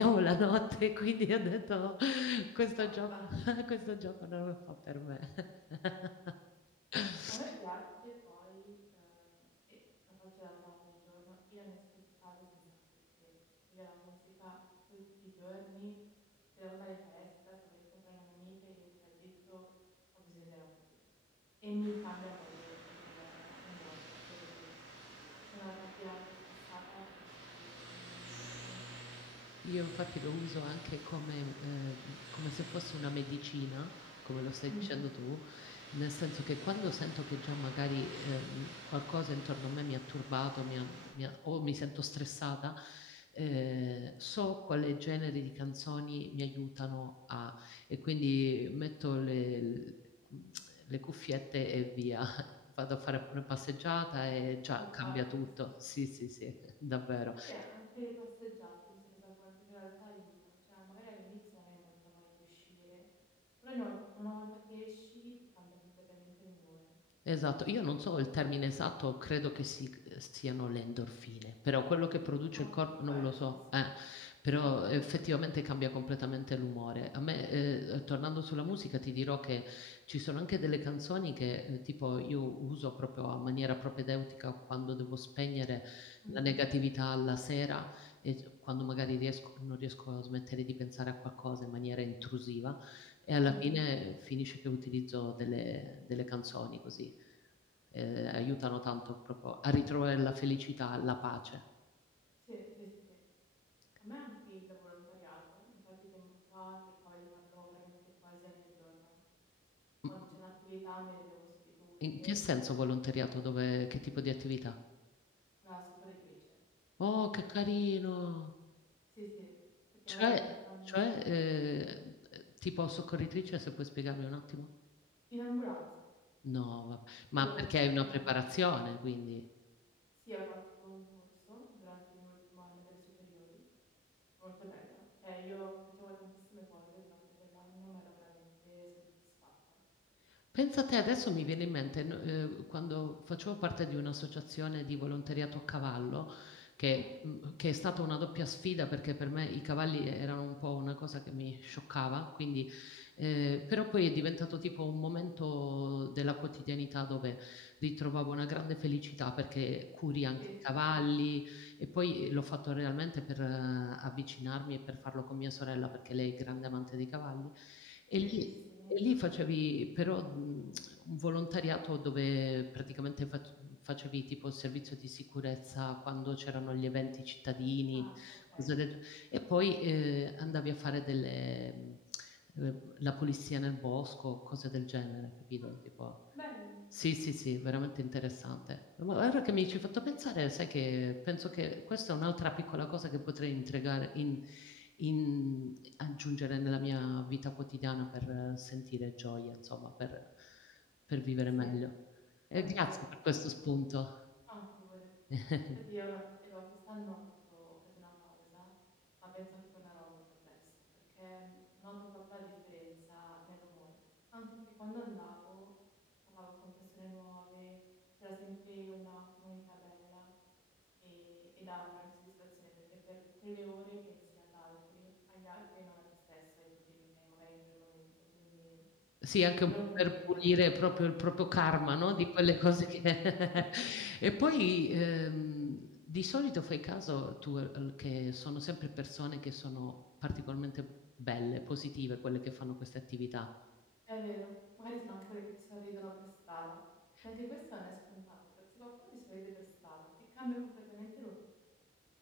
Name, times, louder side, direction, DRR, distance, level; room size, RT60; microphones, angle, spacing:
voice 1, 0.0-6.1 6.9-7.4 29.6-49.9 50.3-52.4 52.8-56.5 56.8-57.5 67.3-97.1 97.9-99.2 99.4-101.6 112.0-114.8 117.0-118.7 120.1-120.4 120.9-124.7 126.4-129.4 140.5-168.5 168.9-186.2 186.9-200.7 201.1-201.9 202.5-203.0 203.2-204.2 205.3-205.8 229.2-230.1 230.4-239.9 240.2-240.9 241.2-243.5, left 5 dB, 75° left, 9 dB, 0.3 m, -36 dB
voice 2, 2.8-3.2 7.3-9.8 10.2-12.6 13.2-13.3 13.7-14.6 14.9-15.9 16.6-19.7 20.1-20.8 21.6-24.7 25.5-27.2 27.5-29.4 34.7-35.1 41.4-41.6 54.7-55.3 55.9-56.0 57.5-63.1 63.6-67.0 72.5-72.7 73.1-73.9 74.6-75.0 86.2-86.6 93.5-93.8 102.5-103.2 104.0-106.8 107.0-107.9 108.2-109.2 110.1-112.3 115.6-116.6 117.3-117.6 119.1-119.5 120.0-120.9 125.3-126.1 127.3-127.7 127.9-128.5 130.3-133.6 134.4-139.1 139.4-139.8 146.9-147.0 160.4-160.5 160.9-161.1 168.2-168.9 177.9-178.7 185.6-185.7 186.3-186.8 201.6-201.7 202.8-203.9 204.5-205.1 205.9-207.2 207.5-208.7 209.2-209.4 209.7-210.6 211.1-213.9 214.3-214.5 214.8-215.7 216.3-217.8 218.2-220.3 221.0-222.3 222.6-222.7 223.1-228.8 229.7-230.6 244.1-246.8 247.2-248.4 248.7-251.3, equal, 20° left, -5 dB, 2.6 m, -50 dB
sound 1, 21.8-41.1, right 1 dB, 70° right, 2.0 m, -51 dB
8.8 x 6.7 x 3.4 m, 1.2 s
head